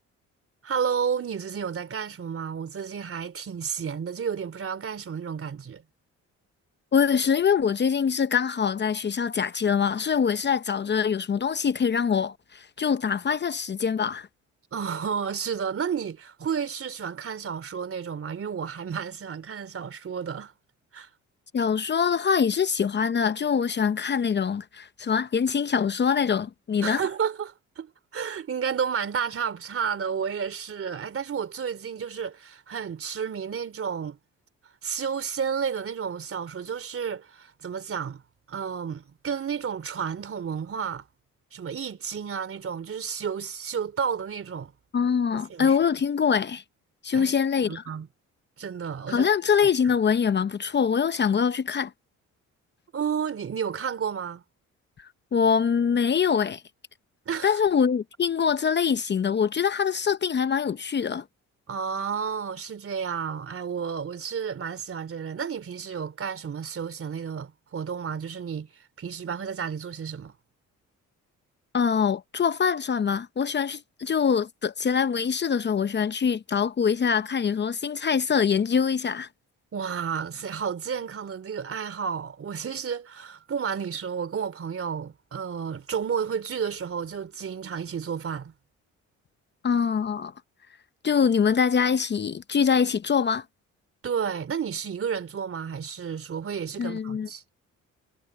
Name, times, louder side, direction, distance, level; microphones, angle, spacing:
voice 1, 0.6-5.8 14.7-20.5 20.9-21.1 26.8-34.2 34.8-38.2 38.5-41.0 41.5-44.7 45.3-45.7 47.1-47.3 47.6-48.1 48.6-49.3 52.9-54.4 57.2-57.6 61.7-68.7 69.0-70.3 79.7-88.5 94.0-97.4, right 7 dB, 45° right, 3.2 m, -31 dB
voice 2, 6.9-14.3 21.5-27.0 44.9-46.6 47.0-47.8 49.1-51.9 55.0-56.6 57.4-61.2 71.7-79.3 89.6-90.3 91.0-93.4 96.8-97.3, left 6 dB, 35° left, 0.8 m, -24 dB
cardioid pair, 90°, 30 cm